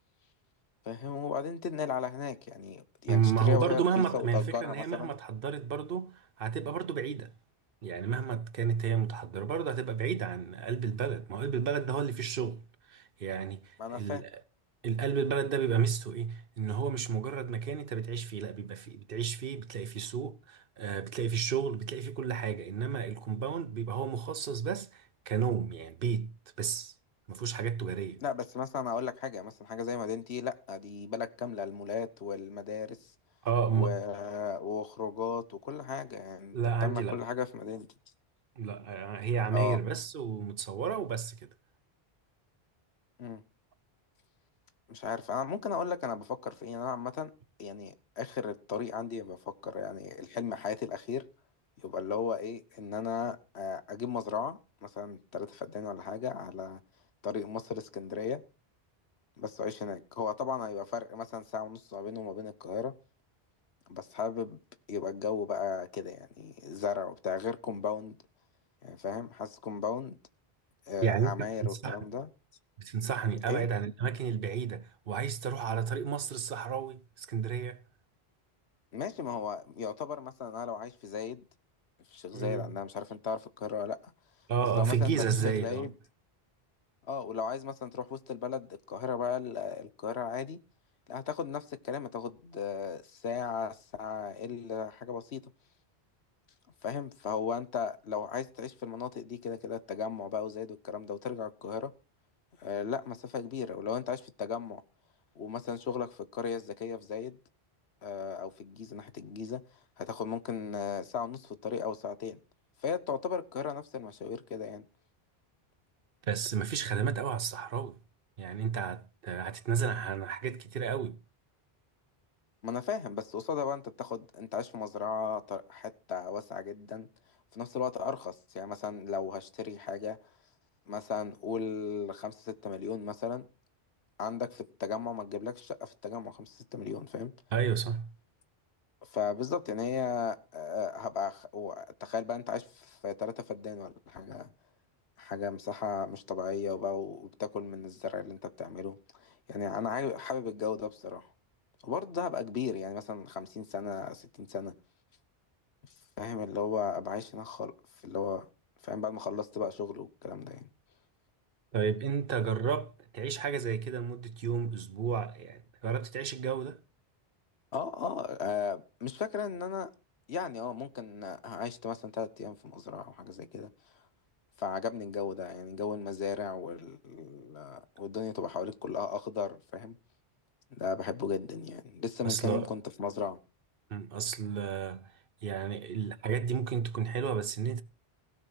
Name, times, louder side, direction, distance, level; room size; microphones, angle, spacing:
voice 1, 0.9-5.1 13.8-14.2 28.2-33.0 33.7-37.9 39.5-39.8 43.2-43.4 44.9-47.3 47.6-51.2 51.8-56.8 57.2-58.4 59.4-62.9 63.9-64.6 64.9-68.2 68.8-70.1 70.9-72.3 73.5-73.7 78.9-81.4 82.1-84.0 84.7-85.1 85.6-85.9 87.1-90.6 91.1-95.4 96.8-101.9 102.6-104.8 105.4-107.4 108.0-109.6 110.0-112.4 112.8-114.8 122.6-127.1 127.5-130.2 130.9-133.5 134.2-137.3 139.1-144.5 145.2-151.3 151.8-154.7 156.2-157.7 158.0-158.5 158.8-160.7 167.7-169.9 170.3-173.7 174.6-180.0 180.8-183.4, left 6 dB, 90° left, 1.3 m, -36 dB
voice 2, 3.1-7.3 7.8-12.6 12.9-14.4 14.8-26.3 26.6-26.9 27.3-28.2 33.4-33.9 36.5-37.2 38.6-41.5 71.0-72.0 72.8-77.8 82.3-82.7 84.5-85.9 116.2-118.0 118.4-121.2 137.5-138.1 161.7-166.8 182.2-182.7 183.9-185.1 185.4-187.8, right 7 dB, 60° right, 1.0 m, -32 dB
16.5 x 6.6 x 5.8 m
omnidirectional pair, 1.1 m